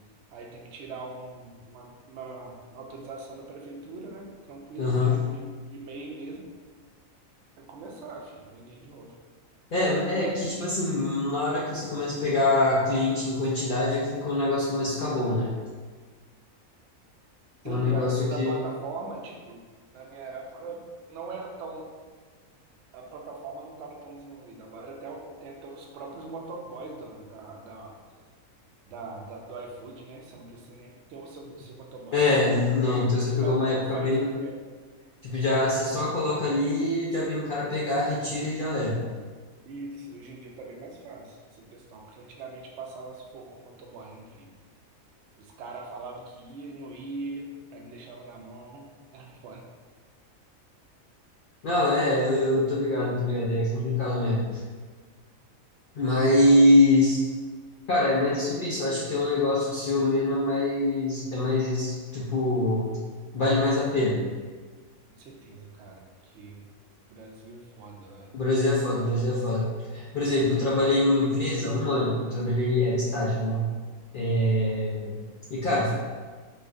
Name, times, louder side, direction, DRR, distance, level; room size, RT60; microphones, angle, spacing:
voice 1, 0.3-6.5 7.6-9.2 17.6-19.6 19.9-21.9 22.9-28.0 28.9-32.2 33.3-34.5 39.6-44.5 45.4-48.9 49.1-49.6 65.2-66.7 67.1-68.4 70.3-70.7 74.3-74.6, right 3 dB, 65° right, 0 dB, 0.8 m, -41 dB
voice 2, 4.8-5.1 9.7-15.5 17.6-18.6 32.1-34.3 35.2-39.0 51.6-54.5 55.9-57.2 57.9-63.0 63.3-64.2 68.3-73.7 74.1-75.2 75.5-75.9, left 2 dB, 70° left, -6 dB, 0.5 m, -24 dB
4.0 x 2.3 x 2.5 m, 1.4 s
omnidirectional pair, 1.4 m